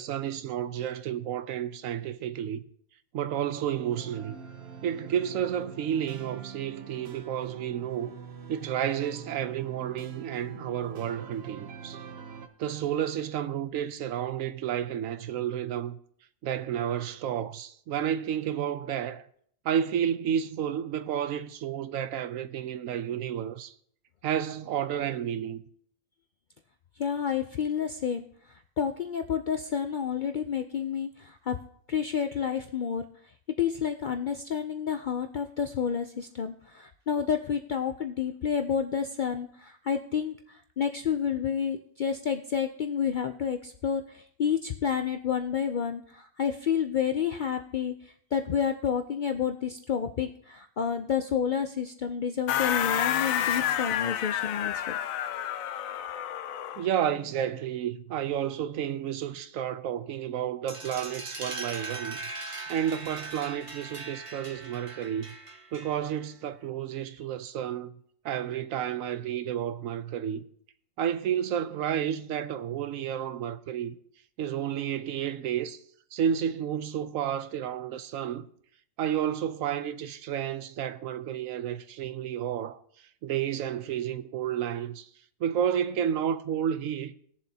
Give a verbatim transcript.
sun is not just important scientifically, but also emotionally. It gives us a feeling of safety because we know it rises every morning and our world continues. The solar system rotates around it like a natural rhythm that never stops. When I think about that, I feel peaceful because it shows that everything in the universe has order and meaning. Yeah, I feel the same. Talking about the sun already making me appreciate life more. It is like understanding the heart of the solar system. Now that we talk deeply about the sun, I think next we will be just exacting we have to explore each planet one by one. I feel very happy that we are talking about this topic. Uh, the solar system deserves a long and deep conversation also. Yeah, exactly. I also think we should start talking about the planets one by one. And the first planet we should discuss is Mercury because it's the closest to the Sun. Every time I read about Mercury, I feel surprised that a whole year on Mercury is only eighty-eight days since it moves so fast around the Sun. I also find it strange that Mercury has extremely hot days and freezing cold nights because it cannot hold heat.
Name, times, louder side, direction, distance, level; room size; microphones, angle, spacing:
voice 1, 0.0-2.6 3.1-4.4 4.8-8.1 8.5-12.0 12.6-16.0 16.4-19.2 19.6-23.7 24.2-25.6 56.8-62.2 62.7-65.3 65.7-67.9 68.2-70.4 71.0-74.0 74.4-75.8 76.1-78.5 79.0-82.8 83.2-85.1 85.4-87.1, right 9 dB, 80° right, 1.0 m, -31 dB
sound 1, 3.9-12.5, right 6 dB, 55° right, 0.9 m, -44 dB
voice 2, 27.0-28.2 28.8-31.6 31.9-33.1 33.6-47.9 48.3-54.7, left 7 dB, 65° left, 0.5 m, -30 dB
sound 2, 52.5-56.9, left 10 dB, 80° left, 1.0 m, -29 dB
sound 3, 60.7-66.2, right 3 dB, 25° right, 1.0 m, -40 dB
20.0 x 7.2 x 2.8 m
omnidirectional pair, 1.4 m